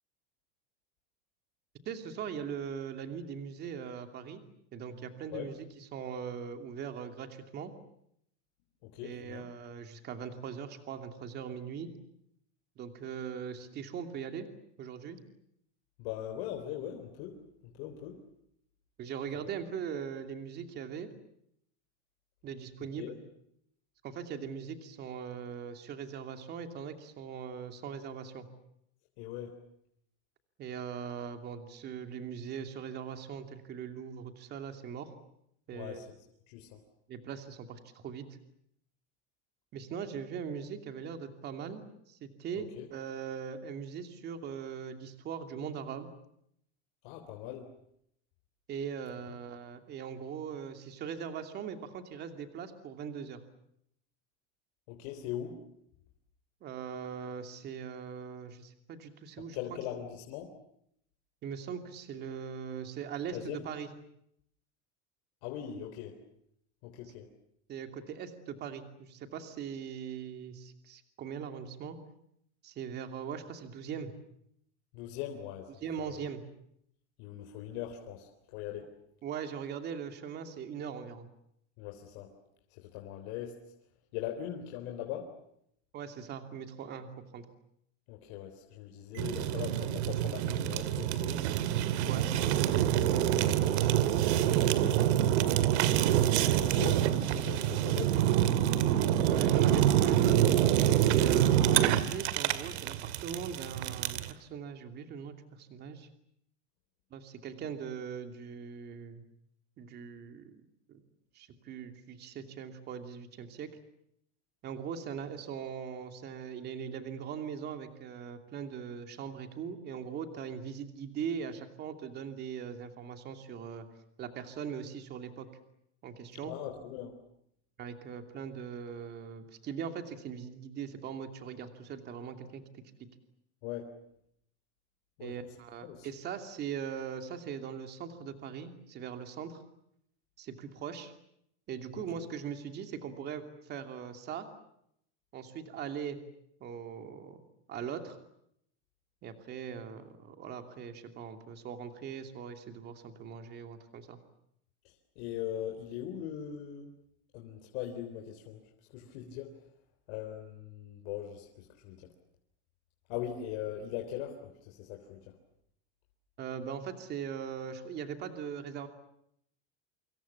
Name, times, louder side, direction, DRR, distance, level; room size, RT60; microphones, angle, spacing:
voice 1, 1.9-4.4 4.7-7.7 9.0-11.9 12.8-14.5 14.8-15.2 19.0-21.1 22.4-23.2 24.0-28.5 30.6-35.1 35.7-36.0 37.1-38.2 39.7-46.1 48.7-53.4 56.6-59.6 61.4-63.9 67.7-72.0 72.6-74.1 75.8-76.4 79.2-81.3 85.9-87.1 87.3-87.5 92.1-92.2 99.3-100.6 100.9-106.1 107.1-109.2 109.8-110.5 110.9-111.0 111.3-113.7 114.6-123.9 124.2-125.5 126.0-126.5 127.8-133.1 135.2-139.6 140.4-141.1 141.7-144.5 145.3-146.2 146.6-147.4 147.7-148.2 149.2-154.2 166.4-168.9, right 7 dB, 30° right, 7 dB, 2.8 m, -40 dB
voice 2, 8.8-9.5 16.0-18.2 19.4-19.5 23.0-23.1 29.2-29.6 35.7-36.1 36.5-36.8 42.6-42.9 47.0-47.7 54.9-55.6 59.5-60.5 63.3-63.6 65.4-66.2 66.8-67.3 74.9-76.2 77.2-78.9 81.8-82.3 82.7-83.6 84.1-85.3 88.1-91.4 92.6-95.2 96.6-98.2 126.4-127.1 133.6-133.9 135.2-135.4 135.8-136.1 141.9-142.0 154.8-156.9 157.3-158.6 158.9-159.5 160.1-162.1 163.1-165.3, left 11 dB, 50° left, 3 dB, 3.7 m, -41 dB
Fire, 89.2-104.3, right 11 dB, 75° right, 2.3 m, -26 dB
28.0 x 26.5 x 7.3 m, 0.73 s
supercardioid pair, 170°, 34 cm